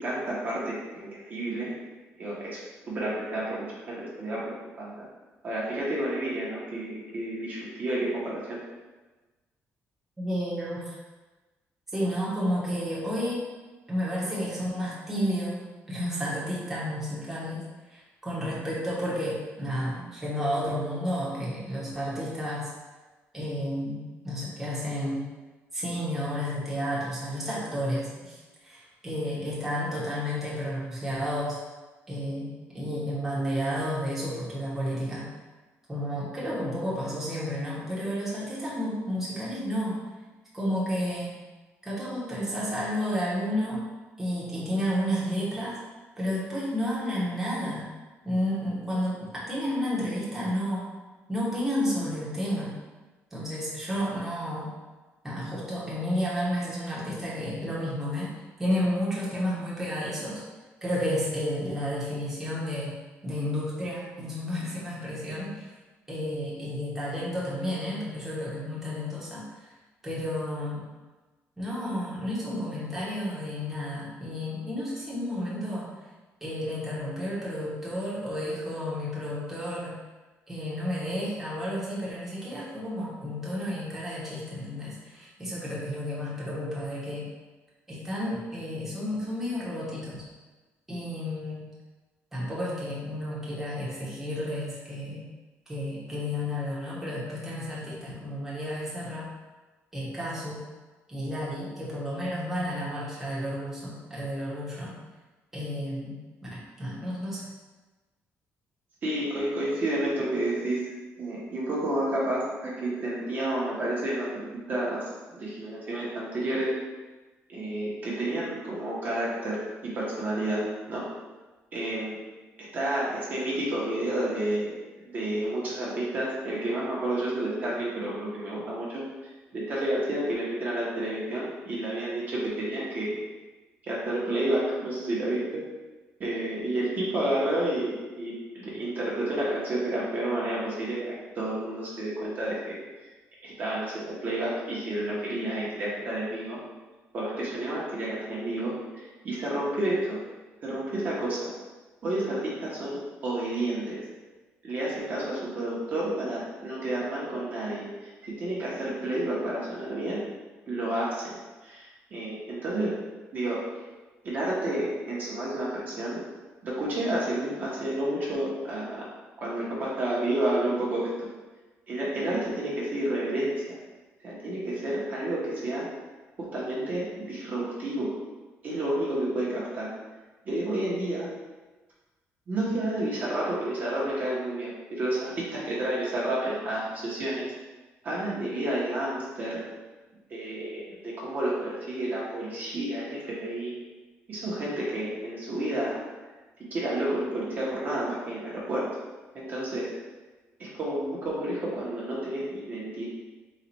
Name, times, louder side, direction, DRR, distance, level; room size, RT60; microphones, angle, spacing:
voice 1, 0.0-1.7 2.2-2.6 2.9-5.1 5.4-8.6 109.0-110.9 111.2-115.0 115.3-116.7 117.5-121.0 121.7-122.2 122.6-124.8 125.0-129.0 129.5-133.2 133.8-135.6 136.2-142.8 143.4-146.6 147.1-150.2 150.6-151.5 152.0-154.0 154.6-160.2 160.7-161.4 161.6-163.0 163.3-163.6 164.2-166.2 166.6-169.0 169.4-171.1 171.9-173.8 174.2-175.9 176.4-178.2 178.6-179.9 180.4-181.3 182.5-187.5 188.0-189.6 190.3-193.7 194.3-196.0 196.7-198.9 199.3-199.9 200.6-203.0, right 1 dB, 40° right, -6 dB, 1.0 m, -30 dB
voice 2, 10.2-10.9 11.9-13.5 13.9-15.6 15.9-22.7 23.3-25.3 25.7-28.4 28.6-31.6 32.1-35.3 35.9-40.0 40.5-41.3 41.8-43.9 44.2-45.8 46.2-47.9 48.2-50.9 51.3-52.8 53.3-54.7 55.2-58.3 58.6-60.4 60.8-63.0 63.2-65.7 66.1-69.7 70.0-70.8 71.6-75.9 76.4-80.0 80.5-87.3 87.9-90.3 90.9-91.6 92.3-95.3 95.7-99.2 99.9-100.6 101.1-104.9 105.5-107.5, equal, 5° right, -8 dB, 1.0 m, -31 dB
4.0 x 2.5 x 4.3 m, 1.2 s
cardioid pair, 165°, 5 cm